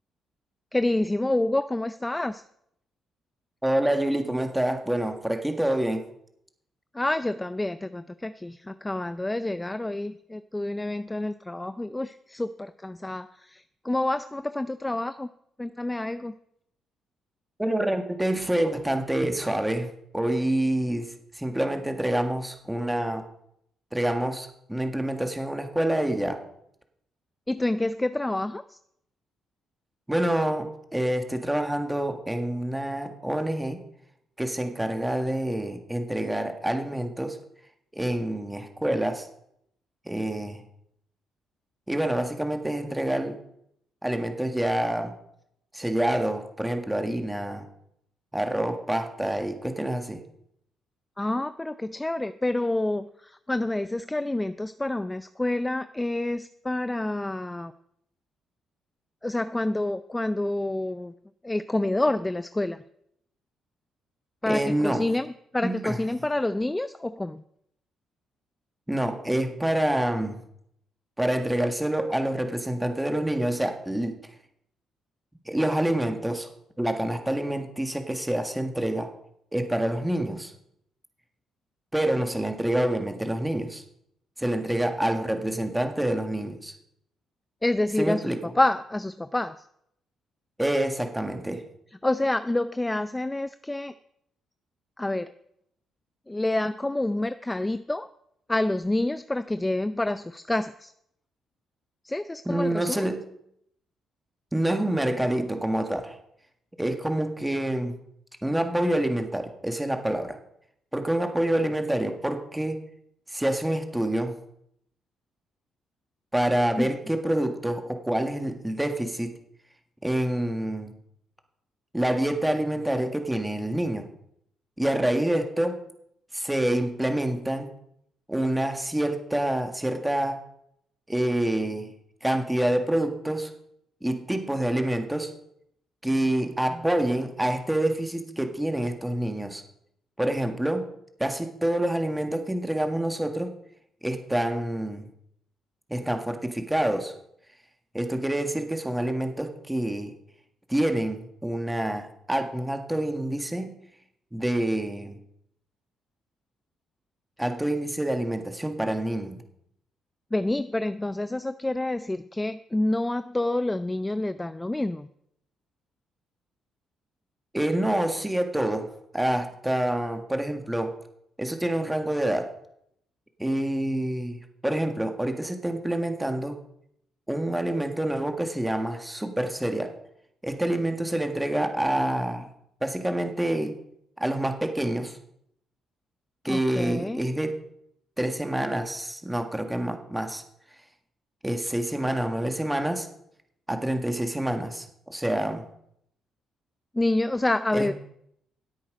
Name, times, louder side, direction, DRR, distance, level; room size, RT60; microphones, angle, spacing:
voice 1, 0.7-2.4 6.9-15.3 15.6-16.3 27.5-28.8 51.2-57.7 59.2-61.1 61.4-62.8 64.4-67.4 87.6-89.6 92.0-93.9 95.0-95.3 96.3-98.1 98.5-100.9 102.0-103.1 116.8-116.9 160.3-165.1 186.5-187.2 196.9-197.9, left 2 dB, 15° left, 12 dB, 0.5 m, -28 dB
voice 2, 3.6-6.0 17.6-19.9 20.1-21.1 21.4-23.2 23.9-26.4 30.1-33.8 34.4-37.4 37.9-39.3 40.1-40.6 41.9-43.4 44.0-45.1 45.7-47.7 48.3-50.2 64.4-65.1 65.6-66.0 68.9-70.4 71.2-74.2 75.5-76.5 76.8-79.1 79.5-80.5 81.9-83.8 84.4-86.7 88.0-88.4 90.6-91.6 102.5-103.2 104.5-106.2 106.8-108.0 108.4-110.4 110.9-112.8 113.3-114.4 116.3-119.3 120.0-120.9 121.9-124.1 124.8-125.8 126.3-127.7 128.3-130.4 131.1-131.9 132.2-133.5 134.0-135.3 136.0-139.6 140.2-140.9 141.2-143.5 144.0-145.1 145.9-147.1 147.9-150.1 150.7-153.8 154.3-155.2 157.4-159.4 167.5-168.9 169.1-170.9 171.4-172.5 173.4-176.6 177.3-179.9 180.4-182.5 182.8-183.7 184.2-185.2 186.4-187.6 188.2-190.4 191.4-193.1 193.7-195.6 197.7-197.9, right 1 dB, 5° right, 6 dB, 1.8 m, -27 dB
17.0 x 8.5 x 5.1 m, 0.74 s
cardioid pair, 90°, 0 cm